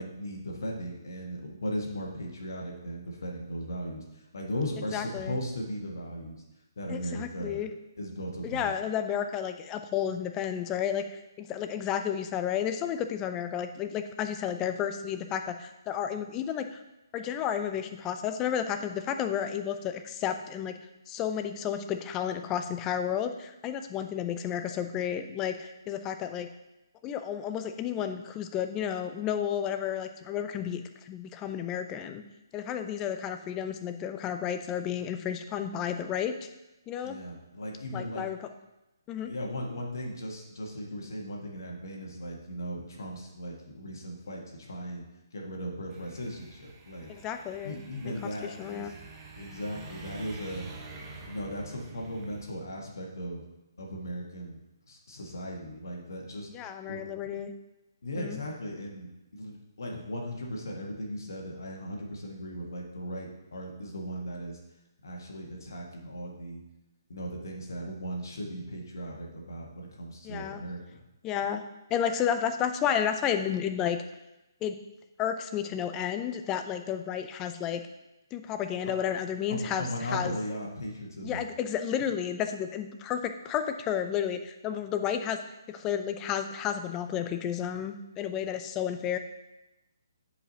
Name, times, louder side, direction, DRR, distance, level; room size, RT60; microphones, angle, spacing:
voice 1, 0.0-6.4 6.8-7.6 8.0-8.7 37.0-38.2 39.3-45.1 45.3-47.1 47.6-48.9 49.3-50.6 51.3-53.4 53.8-54.6 54.9-56.5 56.8-57.3 58.0-64.6 65.0-66.6 67.1-71.0 79.5-81.5, equal, 60° left, -1 dB, 1.7 m, -37 dB
voice 2, 4.9-5.4 6.9-7.7 8.4-16.8 17.1-20.8 21.1-26.5 27.0-32.2 32.5-36.5 36.9-37.2 37.9-38.4 39.1-39.3 47.1-47.8 48.0-48.1 48.6-48.9 56.5-57.5 58.2-58.4 70.2-70.6 71.2-71.6 71.9-74.0 74.6-74.8 75.2-77.8 78.3-80.4 81.2-85.4 85.7-89.2, left 9 dB, 20° left, 8 dB, 0.5 m, -32 dB
sound 1, 45.9-52.5, right 3 dB, 20° right, 1.0 m, -47 dB
10.5 x 5.0 x 2.9 m, 0.97 s
figure-of-eight pair, 135°, 2 cm